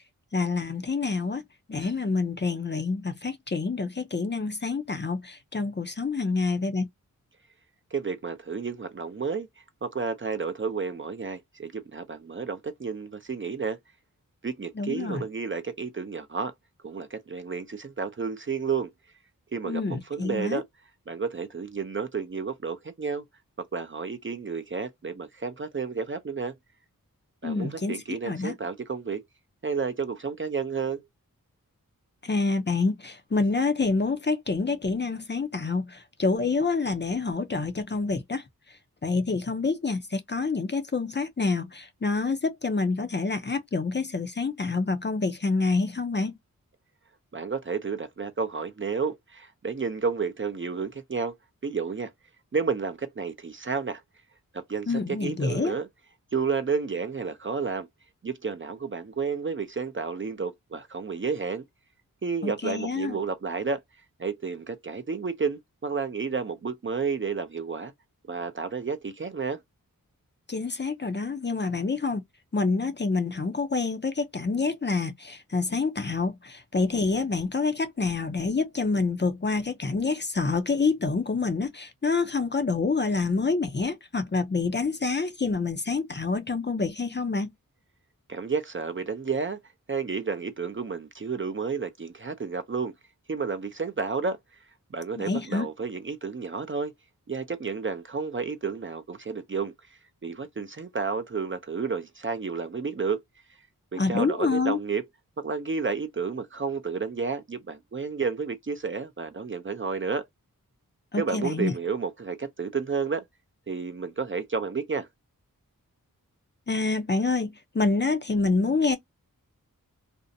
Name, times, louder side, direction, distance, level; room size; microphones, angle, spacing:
voice 1, 0.3-1.4 1.7-6.9 14.8-15.2 19.7-20.6 27.4-28.0 28.3-28.6 32.2-38.4 39.0-46.3 54.9-55.7 62.4-63.2 70.5-72.2 72.5-87.5 95.2-95.7 104.0-104.8 111.1-111.7 116.7-119.0, left 4 dB, 30° left, 0.5 m, -27 dB
voice 2, 7.9-9.5 9.8-13.8 14.4-16.5 16.8-18.9 19.5-20.6 21.1-23.2 23.7-26.5 27.4-29.2 29.6-31.0 47.3-51.4 51.6-52.1 52.5-54.0 54.5-55.9 56.3-57.9 58.2-61.6 62.2-63.8 64.2-67.9 68.3-69.6 88.3-89.6 89.9-92.9 93.3-94.4 94.9-96.9 97.3-99.7 100.2-103.2 103.9-105.1 105.4-110.3 111.2-113.2 113.7-115.1, right 5 dB, 35° right, 0.5 m, -31 dB
2.5 x 2.0 x 2.6 m
cardioid pair, 40°, 35 cm